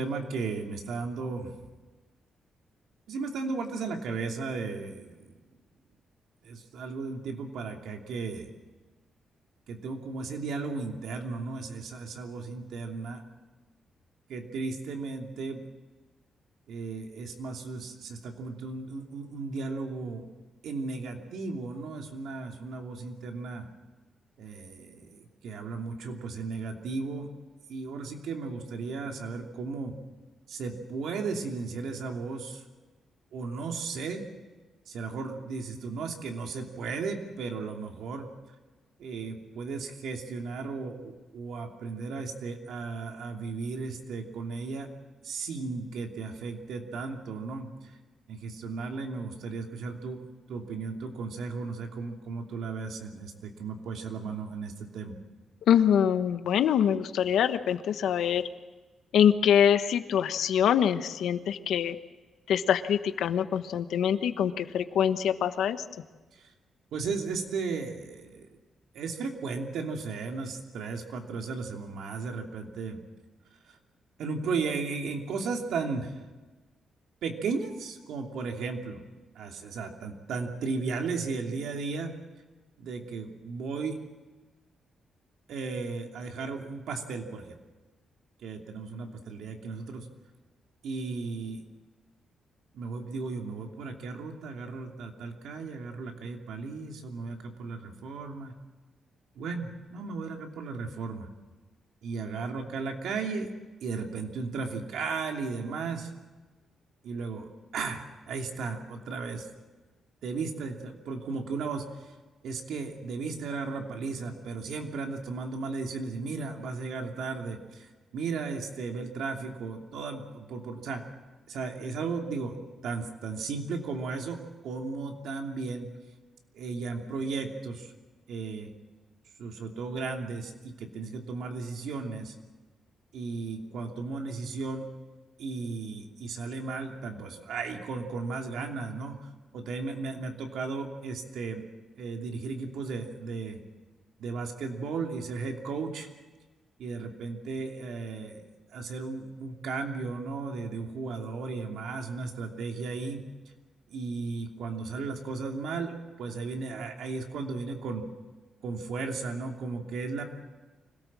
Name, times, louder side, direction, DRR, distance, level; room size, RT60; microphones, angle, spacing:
voice 1, 0.0-1.5 3.1-5.3 6.4-8.5 9.7-13.2 14.3-15.7 16.7-20.3 20.6-23.7 24.4-27.3 27.7-29.9 30.5-32.6 33.3-34.2 34.9-38.3 39.0-44.9 45.2-48.0 48.3-55.2 66.4-66.5 66.9-68.5 68.9-73.0 73.7-73.8 74.2-76.2 77.2-79.0 79.3-82.1 82.8-84.0 85.5-87.6 88.4-90.1 90.8-91.6 92.7-98.5 99.3-101.3 102.0-103.5 103.8-106.1 107.0-109.5 110.2-112.1 112.4-117.9 118.1-121.0 121.5-125.9 126.5-127.9 128.3-128.7 129.4-132.3 133.1-134.9 135.4-139.2 139.5-141.7 142.0-143.6 144.2-146.1 146.8-148.5 148.7-153.3 153.9-158.0 158.6-160.2, right 4 dB, 80° right, 3 dB, 2.9 m, -35 dB
voice 2, 55.7-58.5 59.1-62.0 62.5-65.8, left 9 dB, 80° left, 10 dB, 1.2 m, -24 dB
25.0 x 18.0 x 7.5 m, 1.3 s
wide cardioid pair, 155°, 0 cm